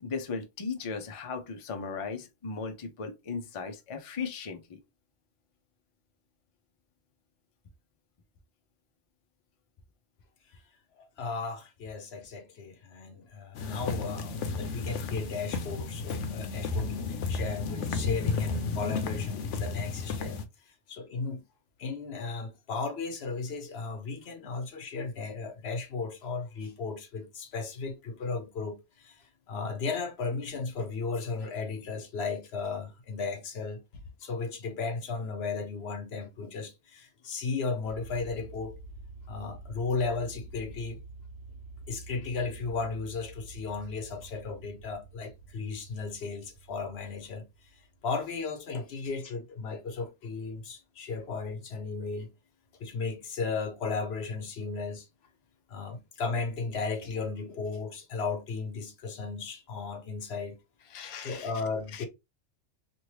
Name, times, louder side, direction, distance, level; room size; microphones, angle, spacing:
voice 1, 0.0-4.8 60.9-61.5 61.9-62.0, left 5 dB, 45° left, 0.4 m, -37 dB
voice 2, 11.2-20.4 20.9-21.4 21.8-28.8 29.0-29.2 29.5-33.8 34.2-38.8 39.3-41.0 41.9-47.5 48.0-52.3 52.8-55.0 55.7-60.6 61.2-62.1, left 4 dB, 65° left, 0.9 m, -35 dB
sound 1, 13.5-20.4, left 4 dB, 85° left, 0.9 m, -33 dB
sound 2, 37.8-48.5, right 3 dB, 70° right, 1.0 m, -48 dB
2.8 x 2.5 x 3.1 m
omnidirectional pair, 1.2 m